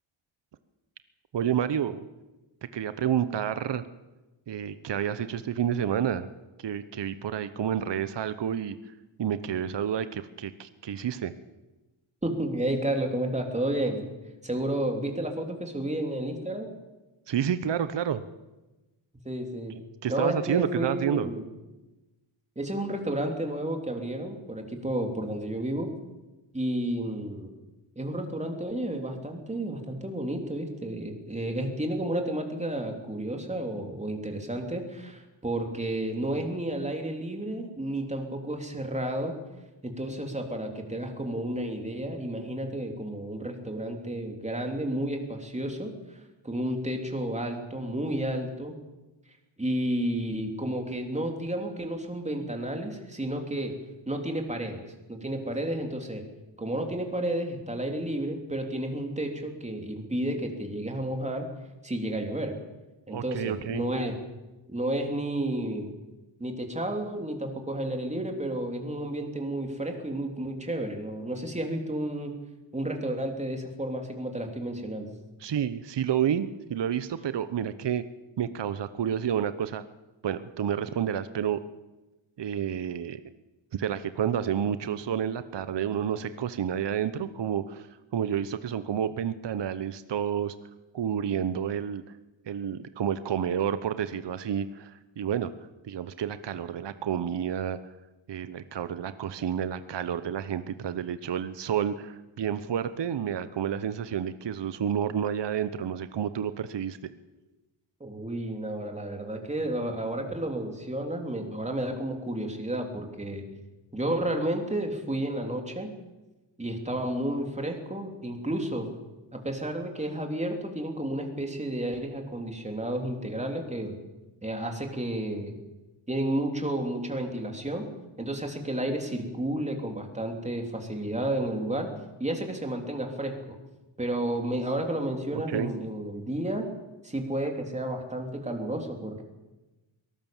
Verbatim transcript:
Oye, Mario, te quería preguntar eh, qué habías hecho este fin de semana, que, que vi por ahí como en redes algo y, y me quedó esa duda de qué, qué, qué- qué hiciste. Hey Carlos, ¿cómo estás? ¿Todo bien? Seguro, ¿viste las fotos que subí en el Instagram? Sí, sí, claro, claro. Sí, sí. ¿Qué No, estabas es que haciendo? ¿Qué estabas haciendo? fui. Ese es un restaurante nuevo que abrieron por aquí, por, por donde yo vivo. Y mm, es un restaurante, oye, bastante, bastante bonito, ¿viste? Eh, es- tiene como una temática curiosa o, o interesante, porque no es ni al aire libre ni tampoco es cerrado. Entonces, o sea, para que te hagas como una idea, imagínate como un restaurante grande, muy espacioso, con un techo alto, muy alto, y como que no, digamos que no son ventanales, sino que no tiene paredes, no tiene paredes, entonces, como no tiene paredes, está al aire libre, pero tienes un techo que impide que te llegues a mojar si llega a llover. Ok, Entonces, ok. no es, no es ni, ni techado, ni tampoco es al aire libre, pero es un ambiente muy fresco y muy, muy chévere. No, no sé si has visto un, un restaurante de esa forma, así como te la estoy mencionando. Sí, sí lo vi, sí lo he visto, pero mira que me causa curiosidad una cosa. Bueno, tú me responderás, pero eh, ¿será que cuando hace mucho sol en la tarde uno no se cocina ahí adentro? Como, como yo he visto que son como ventanales todos cubriendo el, el, como el comedor, por decirlo así. Y bueno, digamos que la calor de la comida, el, el calor de la cocina, el calor de la gente y tras del hecho el sol bien fuerte, me da como la sensación de que eso es un horno allá adentro. No sé cómo tú lo percibiste. Uy, no, ahora la verdad que a- ahora que lo mencionas, me, ahora me da como curiosidad porque yo realmente fui en la noche y estaba muy fresco, incluso a pesar de que es abierto, tienen como una especie de aires acondicionados integrales que eh, hace que tienen mucho, mucha ventilación, entonces hace que el aire circule con bastante facilidad en el lugar y hace que se mantenga fresco. Pero me- ahora que lo mencionas Ok. en, en el día, sí puede que sea bastante caluroso porque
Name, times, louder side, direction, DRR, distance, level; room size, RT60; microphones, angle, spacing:
voice 1, 1.3-2.1 2.7-3.8 4.5-6.3 6.6-11.3 17.3-18.2 20.0-21.3 63.1-63.8 75.4-78.0 78.4-79.8 80.2-81.6 82.4-83.2 83.7-92.2 92.4-97.9 98.3-107.0 135.3-135.7, right 9 dB, 55° right, 12 dB, 1.0 m, -30 dB
voice 2, 12.2-14.1 14.4-16.7 19.3-19.7 20.1-21.4 22.6-25.9 26.5-27.5 28.0-39.4 39.8-48.8 49.6-53.7 54.1-54.8 55.1-56.2 56.6-61.5 61.8-62.6 63.1-64.1 64.7-65.9 66.4-72.3 72.7-75.1 108.0-113.4 113.9-115.9 116.6-118.9 119.3-124.0 124.4-125.6 126.1-127.9 128.2-131.9 132.2-133.6 134.0-136.7 137.0-139.2, right 1 dB, 15° right, 3 dB, 3.5 m, -31 dB
22.5 x 18.5 x 7.3 m, 1.1 s
wide cardioid pair, 120°, 49 cm